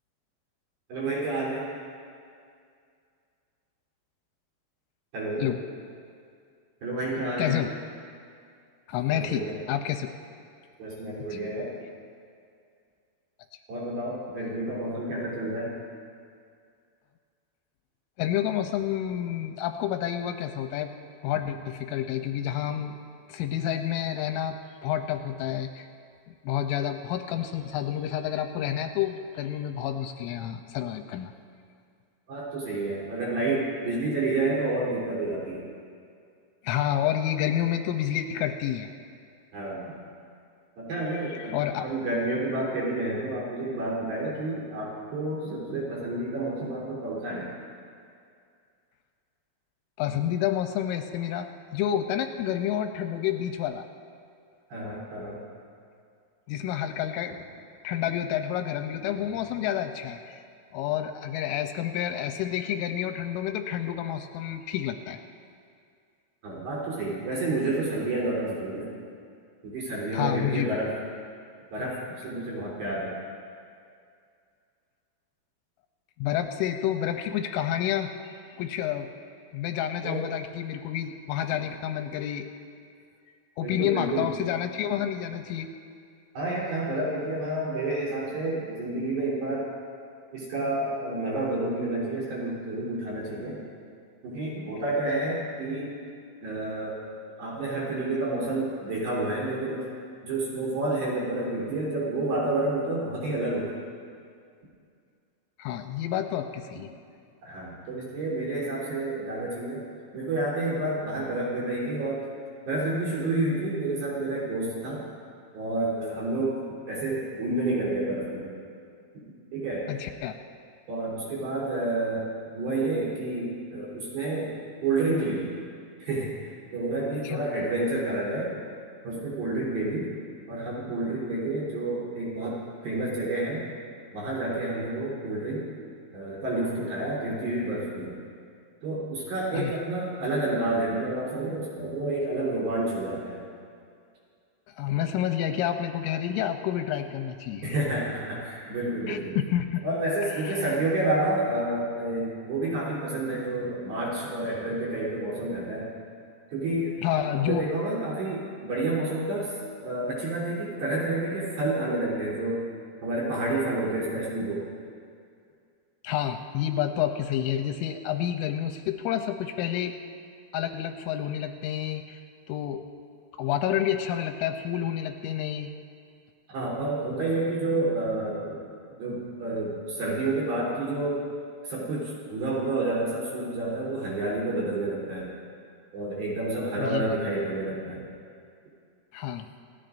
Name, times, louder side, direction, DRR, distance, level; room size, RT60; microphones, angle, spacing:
voice 1, 0.9-1.6 5.1-5.5 6.8-7.6 9.1-9.6 10.8-11.7 13.7-15.7 32.3-35.6 39.5-40.0 40.8-47.5 54.7-55.4 66.4-68.9 69.6-70.9 71.7-73.1 80.0-80.3 83.6-84.3 86.4-89.7 90.3-93.6 94.2-95.9 96.4-97.0 97.4-99.9 100.2-103.8 107.4-109.8 110.1-112.2 112.7-115.1 115.5-116.6 116.9-118.5 119.5-119.9 120.9-122.3 122.5-124.5 124.8-125.6 126.0-128.5 129.0-130.1 130.5-132.6 132.8-133.6 134.1-135.7 136.1-138.1 138.8-143.4 147.6-149.4 149.8-155.9 156.5-159.5 159.8-162.6 163.0-164.6 176.5-178.6 179.0-181.2 181.6-185.3 185.9-188.0, right 2 dB, 50° right, -6 dB, 5.2 m, -29 dB
voice 2, 7.4-7.7 8.9-9.4 9.7-10.1 18.2-20.9 21.2-23.0 23.3-24.6 24.8-25.9 26.3-31.3 36.6-38.9 41.1-41.8 50.0-51.5 51.7-53.8 56.5-57.3 57.8-60.4 60.7-65.2 70.1-70.7 76.2-78.1 78.6-79.1 79.5-82.5 83.6-85.7 105.6-106.9 119.9-120.4 127.2-127.4 139.5-139.7 144.8-147.8 149.1-149.8 150.3-150.8 157.0-157.6 166.0-170.0 170.5-172.2 172.5-172.8 173.4-175.7 186.8-187.2 189.1-189.5, left 11 dB, 85° left, 6 dB, 3.1 m, -29 dB
28.0 x 16.0 x 2.6 m, 2.3 s
omnidirectional pair, 5.9 m